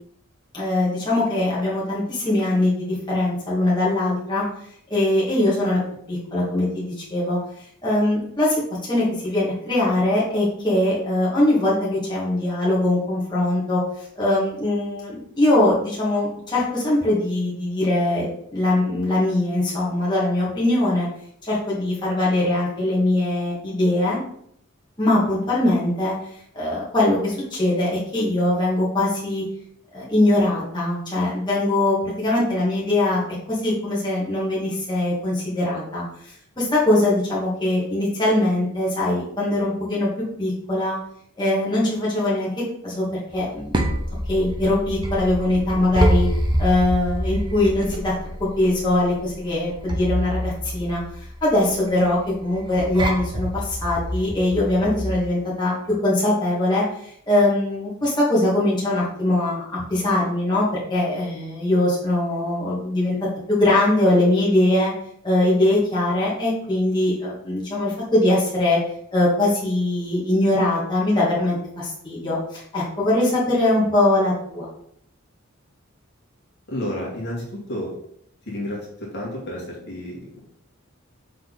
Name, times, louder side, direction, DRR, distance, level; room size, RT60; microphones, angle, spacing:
voice 1, 0.5-4.4 4.9-5.8 6.1-7.4 7.8-13.8 14.2-21.1 21.4-24.2 25.0-26.1 26.5-29.4 29.9-33.2 33.5-40.1 40.4-41.0 41.4-42.5 42.8-43.1 43.3-43.8 44.3-46.3 46.6-48.1 48.4-63.2 63.5-64.9 65.2-68.8 69.1-74.6, left 1 dB, 20° left, -8 dB, 2.3 m, -21 dB
sound 1, 43.3-55.2, equal, 20° right, 0.9 m, -27 dB
voice 2, 76.7-77.9 78.5-78.8 79.1-80.4, left 1 dB, 55° left, -4 dB, 2.4 m, -30 dB
7.5 x 4.3 x 4.1 m, 0.69 s
head